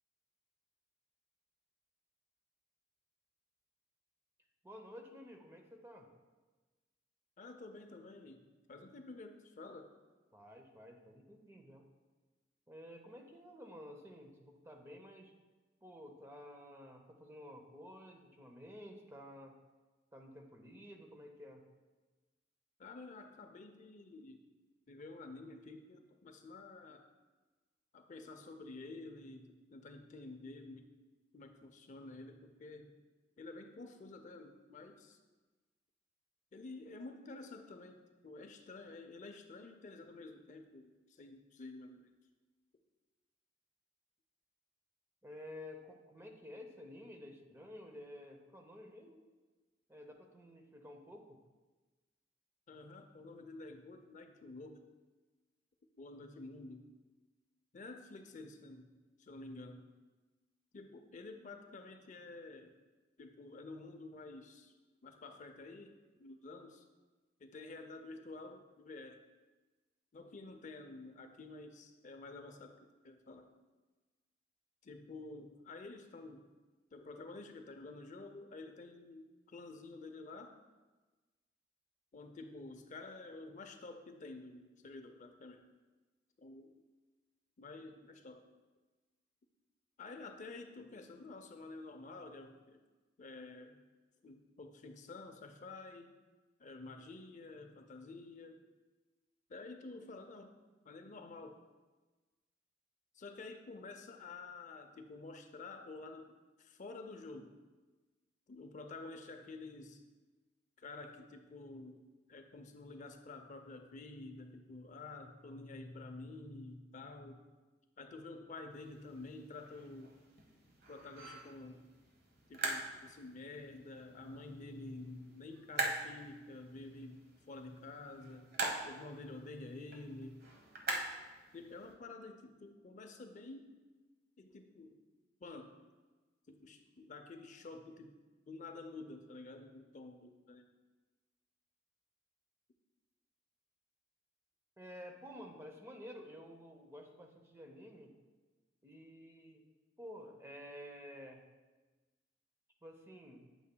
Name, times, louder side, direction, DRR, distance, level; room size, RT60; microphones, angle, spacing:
voice 1, 4.6-6.1 10.3-11.9 12.7-15.3 15.8-19.5 20.1-21.6 45.2-49.3 49.9-51.4 144.8-148.1 148.8-149.6 150.0-151.4 152.8-153.5, left 1 dB, 15° right, 3 dB, 0.6 m, -52 dB
voice 2, 7.4-8.4 8.7-9.9 22.8-24.4 24.9-27.0 27.9-30.9 31.3-32.9 33.4-35.2 36.5-42.1 52.7-54.8 56.0-56.9 57.7-58.9 59.2-59.9 60.7-62.8 63.2-64.7 65.0-66.9 67.4-69.2 70.1-72.8 73.0-73.5 74.8-76.5 76.9-80.6 82.1-85.6 86.4-86.7 87.6-88.4 90.0-92.8 93.2-93.7 94.2-96.1 96.6-98.6 99.5-100.5 100.8-101.6 103.1-107.5 108.5-110.0 110.8-112.0 112.3-117.4 118.0-120.1 120.9-121.9 122.5-130.4 131.5-133.7 134.4-135.0 135.4-135.8 136.5-138.2 138.5-140.7, left 3 dB, 40° left, 6 dB, 0.5 m, -50 dB
sound 1, 118.7-131.9, right 2 dB, 55° right, 1.0 m, -44 dB
8.4 x 7.6 x 2.2 m, 1.2 s
head